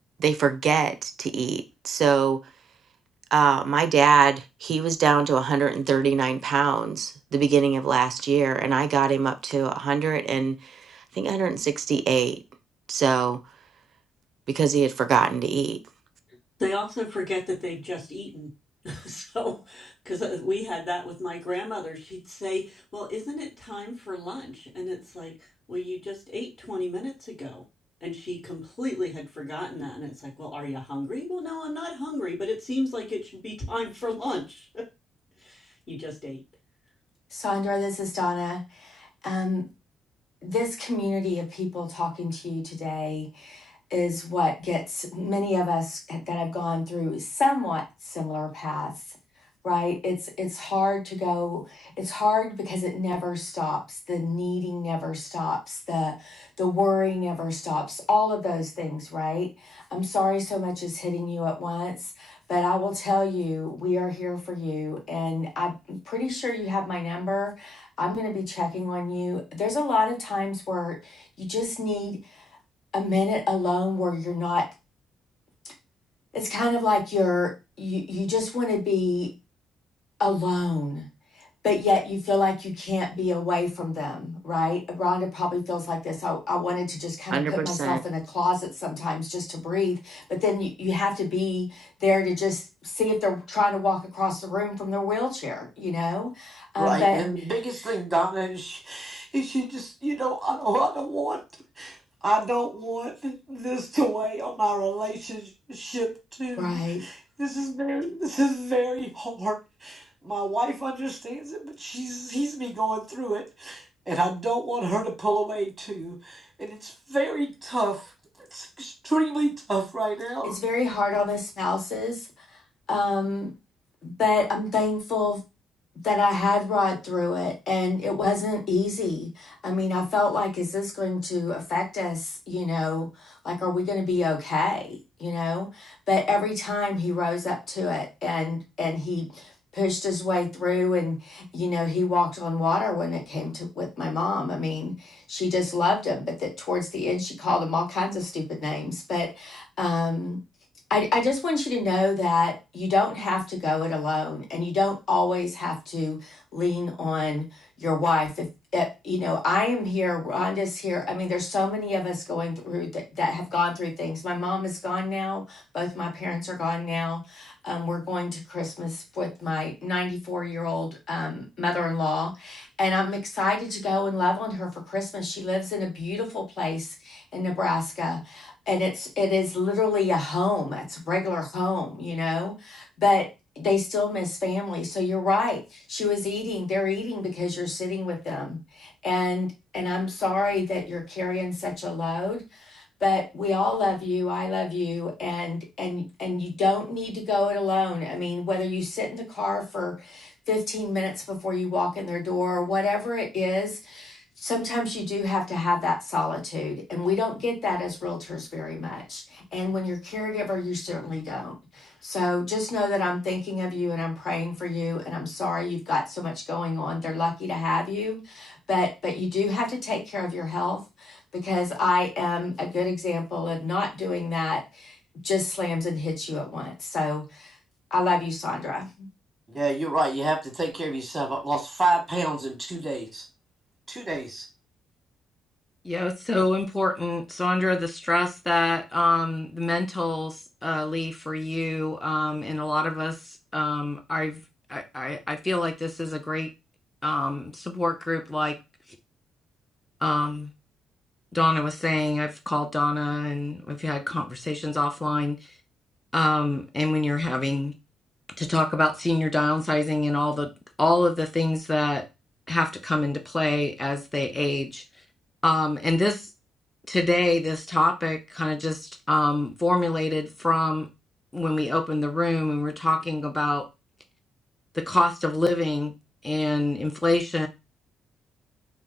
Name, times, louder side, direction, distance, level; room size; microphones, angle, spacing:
voice 1, 0.2-2.4 3.3-12.4 12.9-13.4 14.5-15.8 87.3-88.0, right 6 dB, 60° right, 0.4 m, -23 dB
voice 2, 16.6-18.5 18.8-25.4 25.7-27.6 28.0-34.9 35.4-36.4, left 2 dB, 40° left, 1.2 m, -33 dB
voice 3, 37.3-39.7 40.4-48.9 49.6-53.8 54.1-72.4 72.9-74.7 76.3-79.3 80.2-81.1 81.6-97.2 106.6-107.0 120.4-122.3 122.9-123.5 124.0-125.4 126.0-150.4 150.9-157.5 157.8-183.3 183.6-224.9 225.2-227.5 227.9-229.1, left 3 dB, 60° left, 1.2 m, -27 dB
voice 4, 96.8-101.4 101.8-118.1 118.5-120.5 229.5-233.2 233.9-234.5, right 1 dB, 15° right, 1.0 m, -28 dB
voice 5, 235.8-240.4 240.6-243.2 243.5-244.4 244.7-246.5 247.0-248.6 250.0-250.5 251.3-255.4 256.1-257.7 258.4-260.5 260.8-262.1 262.5-264.8 265.4-266.3 266.9-270.9 271.3-273.7 274.7-275.9 276.2-277.5, left 2 dB, 15° left, 0.6 m, -25 dB
2.8 x 2.0 x 3.6 m
cardioid pair, 90°, 0 cm